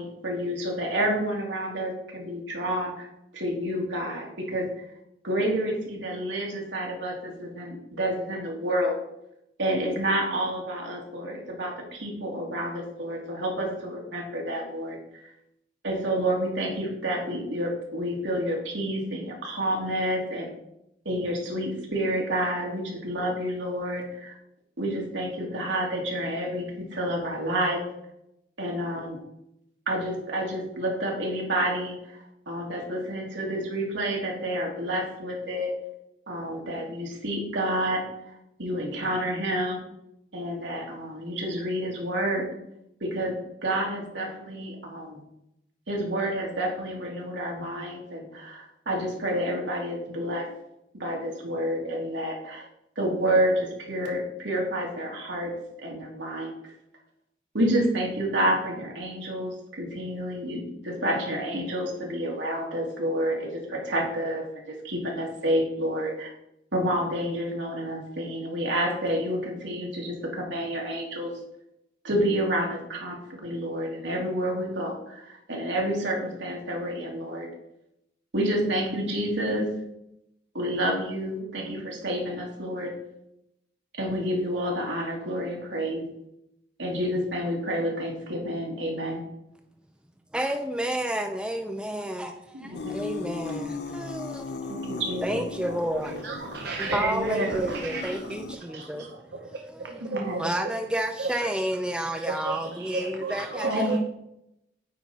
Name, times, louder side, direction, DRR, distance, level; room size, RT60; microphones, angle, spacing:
voice 1, 0.0-3.1 3.3-4.7 5.2-9.0 9.6-15.0 15.8-20.5 21.1-24.3 24.8-27.8 28.6-29.2 29.9-32.2 32.5-35.7 36.3-38.0 38.6-39.8 40.3-42.4 43.0-43.4 43.6-45.2 45.9-50.5 50.9-52.6 53.0-55.5 55.8-56.5 57.5-66.3 66.7-71.3 72.0-73.2 73.4-77.5 78.3-79.7 80.5-82.9 84.0-86.1 86.8-89.2 92.5-93.0 94.7-95.4 100.0-100.4 103.6-103.9, right 1 dB, 70° right, -1 dB, 2.1 m, -29 dB
voice 2, 90.3-94.8 95.2-96.2 96.6-99.1 99.5-104.0, right 1 dB, 5° right, 4 dB, 0.4 m, -31 dB
sound 1, 92.7-98.6, left 4 dB, 60° left, 0.5 m, -37 dB
voice 3, 95.9-98.2 98.7-99.5 99.8-100.7 101.2-101.5 102.1-104.0, right 3 dB, 55° right, 2 dB, 0.7 m, -32 dB
9.1 x 4.3 x 4.0 m, 0.81 s
head